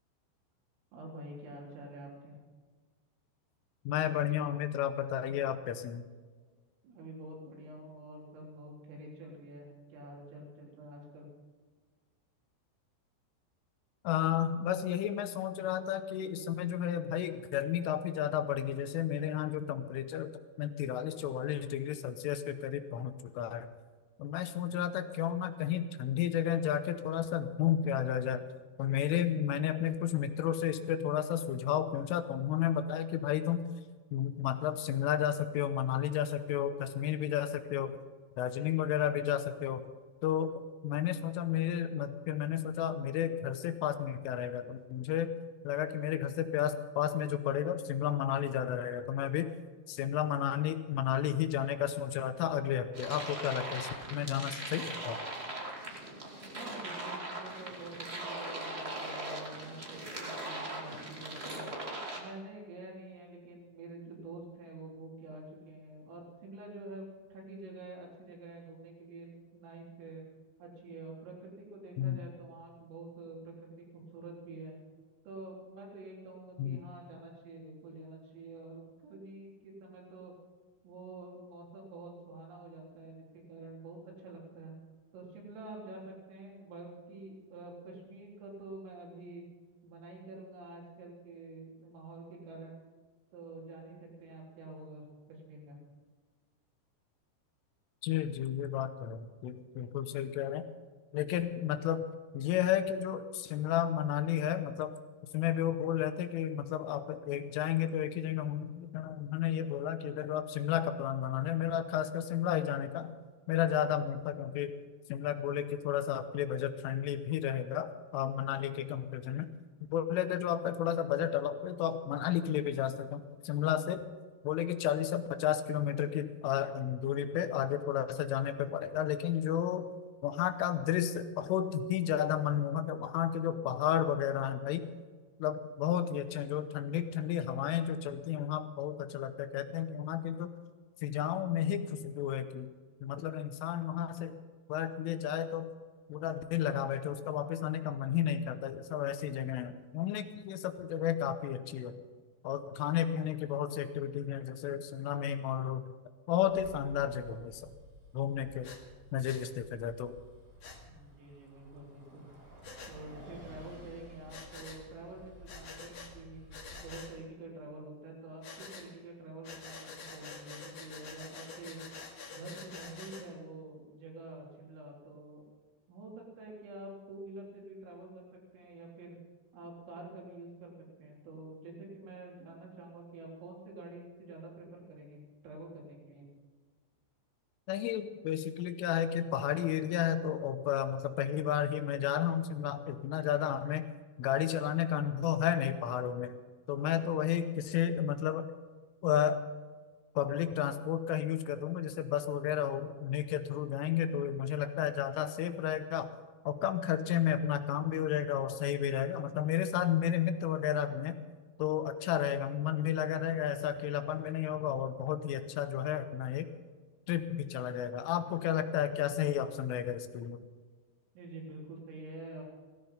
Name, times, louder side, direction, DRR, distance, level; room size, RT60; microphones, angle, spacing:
voice 1, 0.9-2.4 6.8-11.3 56.6-61.7 62.2-70.2 70.6-74.8 75.3-80.3 80.8-84.7 85.1-89.4 89.8-92.8 93.3-95.8 160.8-162.3 162.9-171.8 172.3-175.5 175.9-179.2 179.5-186.3 221.2-222.4, right 2 dB, 80° right, -2 dB, 6.3 m, -47 dB
voice 2, 3.9-6.1 14.0-20.3 20.6-23.7 24.2-28.4 28.8-33.6 34.1-38.0 38.4-39.9 40.2-45.3 45.6-49.5 49.9-55.2 72.0-72.2 76.6-76.8 98.0-100.7 101.1-102.0 102.3-104.9 105.3-113.2 113.5-114.7 115.1-119.5 119.9-124.0 124.4-129.9 130.2-134.9 135.4-140.5 141.0-142.7 143.0-144.4 144.7-145.7 146.1-152.0 152.4-155.9 156.3-157.7 158.1-158.7 159.1-160.1 187.7-193.8 194.2-196.4 196.7-198.5 199.0-199.4 200.2-206.1 206.5-211.3 211.6-216.5 217.1-220.4, left 10 dB, 80° left, 10 dB, 3.3 m, -32 dB
sound 1, 52.9-62.2, right 1 dB, 55° right, 0.6 m, -40 dB
Bus, 156.4-167.1, right 1 dB, 25° right, 3.3 m, -54 dB
Breathing, 158.6-158.8 159.2-159.4 160.6-160.8 162.6-162.9 164.3-164.8 165.5-166.1 166.5-167.1 168.4-168.9 169.4-173.2, left 4 dB, 45° left, 3.1 m, -47 dB
17.0 x 15.0 x 5.6 m, 1.4 s
omnidirectional pair, 5.9 m